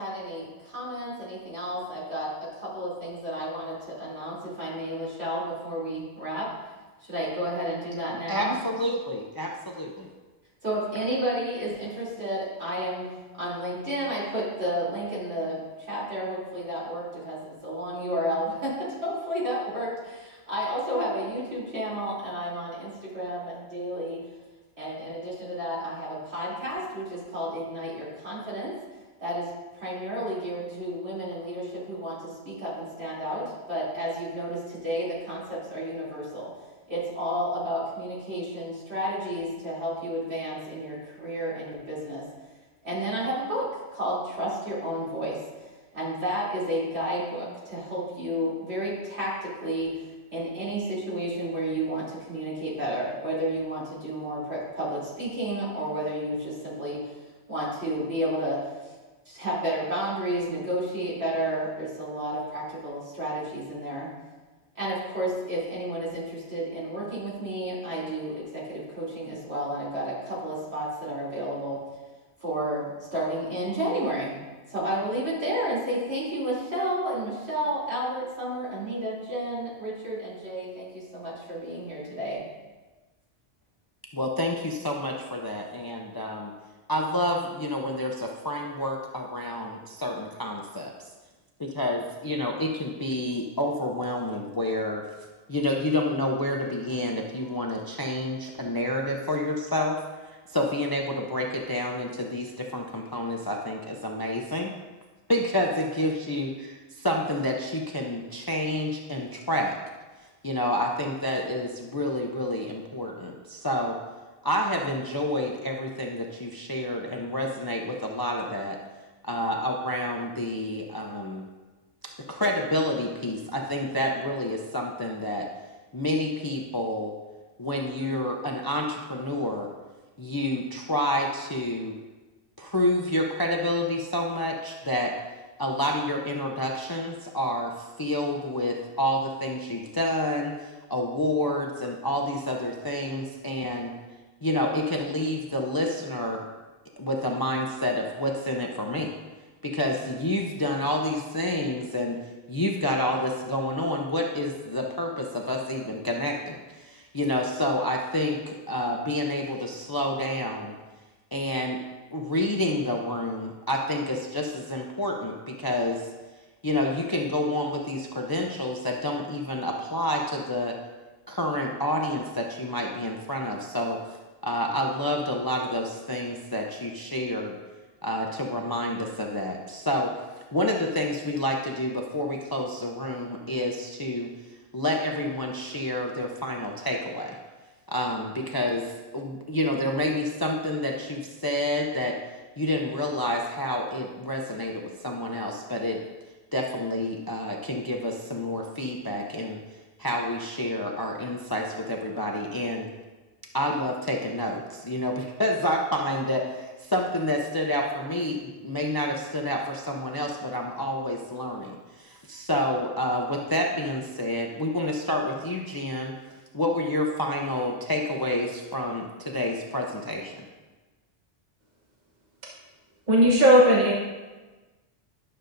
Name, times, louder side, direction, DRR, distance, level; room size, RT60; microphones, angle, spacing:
voice 1, 0.0-6.5 7.0-8.7 10.6-13.1 13.4-24.2 24.8-28.7 29.2-36.5 36.9-42.3 42.8-45.4 45.9-50.0 50.3-57.1 57.5-58.6 59.2-64.1 64.7-71.8 72.4-74.4 74.7-82.5, right 1 dB, 75° right, -8 dB, 3.2 m, -31 dB
voice 2, 8.3-10.1 84.1-86.5 86.9-90.9 91.6-95.1 95.5-104.7 105.3-109.8 110.4-114.0 114.4-118.8 119.2-121.4 122.0-125.5 125.9-127.1 127.6-129.7 130.2-132.0 132.6-135.1 135.6-143.9 144.4-146.5 147.0-149.1 149.6-152.2 152.5-160.8 161.3-161.8 162.1-166.1 166.6-170.8 171.3-174.2 174.4-177.6 178.0-180.1 180.5-184.3 184.7-187.4 187.9-192.2 192.6-196.0 196.5-199.6 200.0-202.9 203.5-216.1 216.5-220.5, left 1 dB, 30° left, 0 dB, 0.5 m, -29 dB
voice 3, 223.1-223.9, equal, 45° right, -3 dB, 1.2 m, -17 dB
11.5 x 6.6 x 2.6 m, 1.2 s
omnidirectional pair, 1.1 m